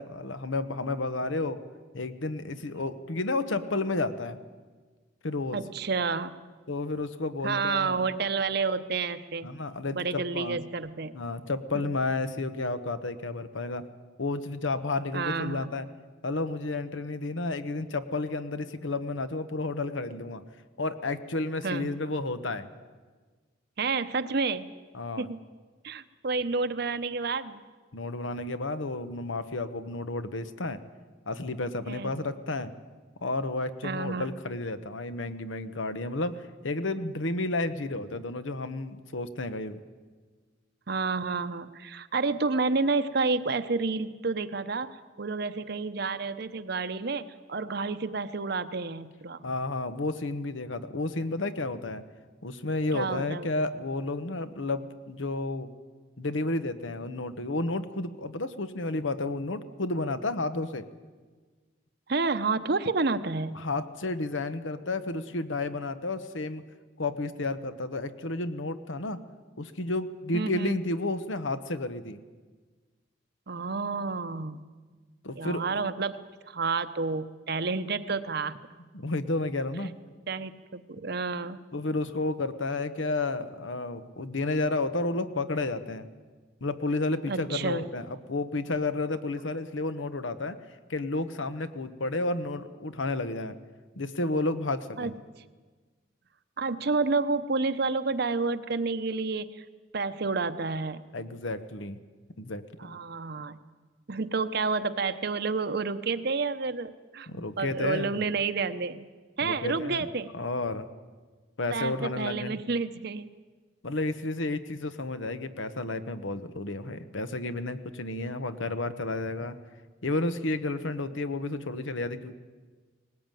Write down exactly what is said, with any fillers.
हमें हमें भगा रहे हो। एक दिन इसी ओ, क्योंकि ना वो चप्पल में जाता है फिर रोज, अच्छा। तो फिर उसको बोल रहे हाँ, हैं, होटल वाले होते हैं ऐसे, है ना, अरे तो बड़े जल्दी चप्पल, गज करते हैं। हाँ चप्पल में आया ऐसी हो, क्या औकात है, क्या भर पाएगा। वो जहाँ बाहर निकल के हाँ चिल्लाता है, हेलो मुझे एंट्री नहीं दी ना, एक दिन चप्पल के अंदर इसी क्लब में नाचूंगा, पूरा होटल खरीद लूंगा। और एक्चुअल में सीरीज में हाँ। वो होता है। है सच में? हाँ, वही नोट बनाने के बाद। नोट बनाने के बाद वो माफिया को नोट वोट बेचता है, असली पैसा अपने पास हाँ रखता है। और वो एक्चुअल में हाँ होटल हाँ। खरीद लेता है भाई, महंगी महंगी गाड़ियां, मतलब एकदम ड्रीमी लाइफ जी रहे होते हैं दोनों, जो हम सोचते हैं कहीं। हाँ हाँ हाँ। अरे तो मैंने ना इसका एक ऐसे रील तो देखा था। वो लोग ऐसे कहीं जा रहे होते ऐसे गाड़ी में, और गाड़ी से पैसे उड़ाते हैं पूरा। हाँ हाँ, वो सीन भी देखा था। वो सीन पता है क्या होता है उसमें, ये क्या होता है होता है? क्या, वो लोग ना मतलब जो डिलीवरी देते हैं उन नोट, वो नोट खुद, पता सोचने वाली बात है, वो नोट खुद बनाता है हाथों से। है, हाथों से बनाता है? हाथ से डिजाइन करता है, फिर उसकी डाई बनाता है और सेम कॉपीज तैयार करता है। तो एक्चुअली जो नोट था ना, उसकी जो हम्म डिटेलिंग थी हम्म। वो उसने हाथ से करी थी। हाँ तो फिर यार, मतलब था तो, टैलेंटेड तो था। वही तो मैं कह रहा हूँ ना। शाहिद कपूर, हाँ। तो फिर उसको वो करता है क्या, अ, वो देने जा रहा होता है और वो लोग पकड़े जाते हैं, मतलब पुलिस वाले पीछा कर रहे अच्छा। होते हैं। अब वो पीछा कर रहे होते हैं पुलिस वाले, इसलिए वो नोट उठाता है कि लोग सामने कूद पड़े और नोट उठाने लग जाएं, जिससे वो लोग भाग सकें। अच्छा अच्छा, मतलब वो पुलिस वालों को डाइवर्ट करने के लिए पैसे उड़ाता है। Exactly, exactly. हाँ। तो क्या हुआ था, पैसे वो लोग रुके थे या फिर रुके पक- थे, वो लोग ने नहीं ध्यान दे? हैं, रुके रुक थे, गए थे? और पैसे पैसे उठाने पहले लगे। मिलने चाहिए। मतलब इस वजह से एक चीज तो समझ आई कि पैसा लाइफ में बहुत जरूरी है भाई, पैसे के बिना कुछ नहीं है, आपका घर बार चला जाएगा। इवन उसकी एक गर्लफ्रेंड होती है, वो भी तो छोड़ के चले जाती है।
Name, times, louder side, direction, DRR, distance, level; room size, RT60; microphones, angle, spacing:
voice 1, 0.0-1.6 1.9-4.4 5.2-5.6 6.7-8.1 9.4-10.6 11.1-13.8 14.2-15.9 16.2-20.4 20.8-22.7 24.9-25.3 27.9-30.8 31.3-32.7 33.2-39.8 49.4-52.0 52.4-55.7 56.2-60.8 63.5-66.6 67.0-69.2 69.6-72.2 75.2-75.8 78.9-79.9 81.7-86.1 86.6-90.6 90.9-93.6 94.0-95.1 101.1-102.0 102.4-103.0 107.3-108.3 109.4-110.1 110.3-110.9 111.6-112.6 113.8-119.6 120.0-122.3, left 2 dB, 80° left, 11 dB, 1.2 m, -31 dB
voice 2, 5.5-6.3 7.4-9.5 9.9-11.1 11.7-11.9 15.1-15.7 21.6-22.0 23.8-24.7 25.2-25.4 25.8-27.6 31.9-32.1 33.8-34.3 40.9-49.4 52.9-53.4 62.1-63.6 70.3-70.8 73.5-74.6 75.3-76.2 76.5-78.6 80.3-81.6 87.3-87.8 95.0-95.1 96.6-99.6 99.9-101.0 102.8-103.6 104.1-109.1 109.4-110.3 111.7-113.3, right 4 dB, 55° right, 11 dB, 0.8 m, -30 dB
19.0 x 19.0 x 9.2 m, 1.4 s
head